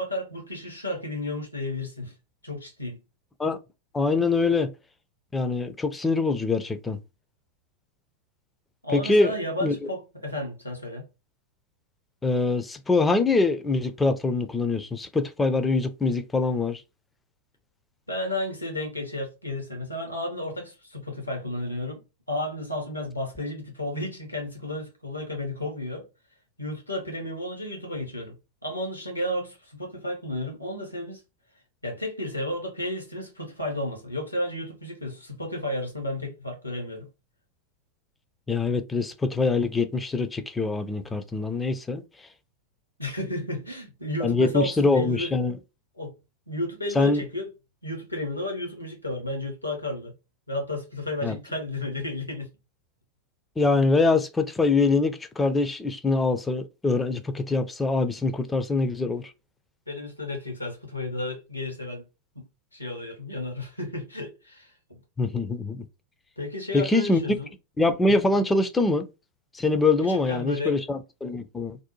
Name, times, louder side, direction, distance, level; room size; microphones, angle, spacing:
voice 1, 0.0-2.1 2.4-3.0 8.8-11.1 18.1-22.0 22.3-26.0 26.6-28.4 28.6-31.2 31.8-37.1 43.0-45.3 46.0-46.1 46.5-47.5 47.8-50.1 50.5-52.5 59.9-62.0 62.3-62.4 62.7-65.0 66.4-67.5 70.0-70.8, left 1 dB, 85° left, 0.9 m, -32 dB
voice 2, 3.9-4.7 5.3-7.0 8.9-9.3 9.6-9.7 12.2-16.8 38.5-42.0 44.2-45.6 47.0-47.2 51.2-51.4 53.6-59.2 65.2-65.8 66.7-67.2 67.8-69.1 69.5-71.8, left 3 dB, 10° left, 0.4 m, -24 dB
2.6 x 2.1 x 2.8 m
figure-of-eight pair, 90°, 0 cm